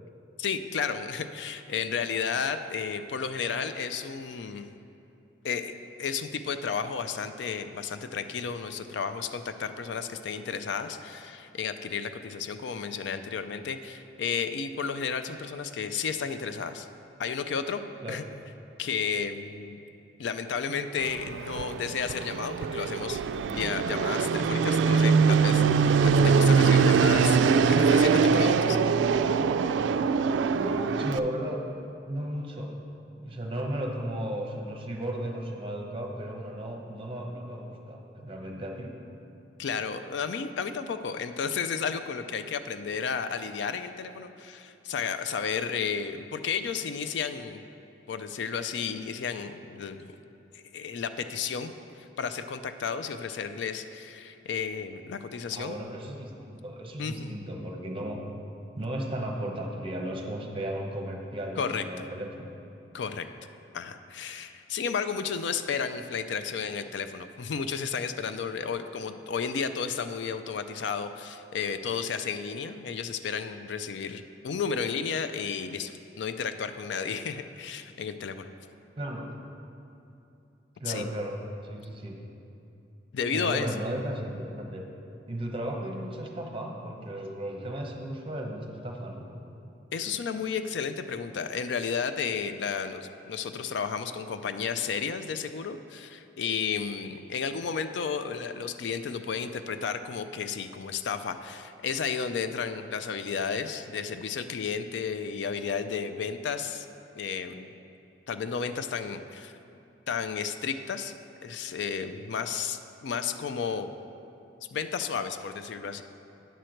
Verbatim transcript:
Sí, claro. En realidad, eh, por lo general es un, eh, es un tipo de trabajo bastante, bastante tranquilo. Nuestro trabajo es contactar personas que estén interesadas en adquirir la cotización, como mencioné anteriormente, eh, y por lo general son personas que sí están interesadas. Hay uno que otro que lamentablemente no desea ser llamado porque lo hacemos vía llamadas telefónicas. No sé, tal vez aquí te gusta recibir llamadas de cierto tipo de autos. Sí, la verdad, no mucho. O sea, no me lo tomo, o sea, no soy borde, no soy mal educado, pero bueno, no, no me, no me gusta. Realmente a ti. Claro, a mí, a mí tampoco. Entonces es algo con lo que hay que aprender a, a lidiar en el teléfono. Sa- saber, eh, porque ellos inician, por decirlo así, inician eh, la petición para ser contactados y ofrecerles eh, la Ah, cotización. bueno, pero eso es distinto, eso es Ujú. distinto, porque no, no es tan a puerta fría, no es como si te llama un comercial que te llama Correcto, al teléfono. correcto. Ajá. Sin embargo, muchos no esperan la interacción en el teléfono. Muchos están esperando, hoy- como hoy en día todo está muy automatizado, eh, todo se hace en línea. Ellos esperan recibir un número en línea y listo, no interactuar con nadie en el teléfono. Claro, claro, Sí, claro. Sí, sí, sí. debido Pero a bueno, eso. no deja de ser interesante. ¿Y en tu trabajo hay mucha estafa? Porque por el tema de ser usuario hay mucha estafa, ¿no? Eso es una muy excelente pregunta. En realidad, eh, la- nos- nosotros trabajamos con compañías serias de seguro y mm, en algún momento la- los clientes lo pueden interpretar como que sí, como estafa. Es ahí donde entran las habilidades de servicio al cliente y habilidades de ventas, eh, tal vez no ventas tan, tan estrictas, es eh, más, más como ventas suaves, por decirlo así.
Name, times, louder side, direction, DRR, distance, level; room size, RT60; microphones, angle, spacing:
voice 1, 0.4-4.7 5.4-5.7 6.0-16.9 17.2-17.8 18.1-18.2 18.8-19.8 20.2-28.8 39.6-47.6 48.1-50.1 50.5-51.7 52.0-55.8 57.0-57.3 61.6-62.1 62.9-63.3 63.7-75.9 76.2-78.5 80.9-81.1 83.1-83.7 89.9-106.9 107.2-107.7 108.3-109.5 110.1-111.1 111.4-113.9 114.7-116.0, left 6 dB, 70° left, 10 dB, 0.4 m, -32 dB
Fixed-wing aircraft airplane, 21.0-31.2, right 5 dB, 85° right, 0.3 m, -23 dB
voice 2, 30.5-31.6 32.1-32.7 33.1-38.9 55.5-58.2 58.7-62.5 79.0-79.3 80.8-81.4 81.6-82.2 83.3-84.8 85.3-89.3, right 1 dB, 30° right, 1 dB, 0.9 m, -35 dB
9.2 x 4.4 x 6.4 m, 2.8 s
head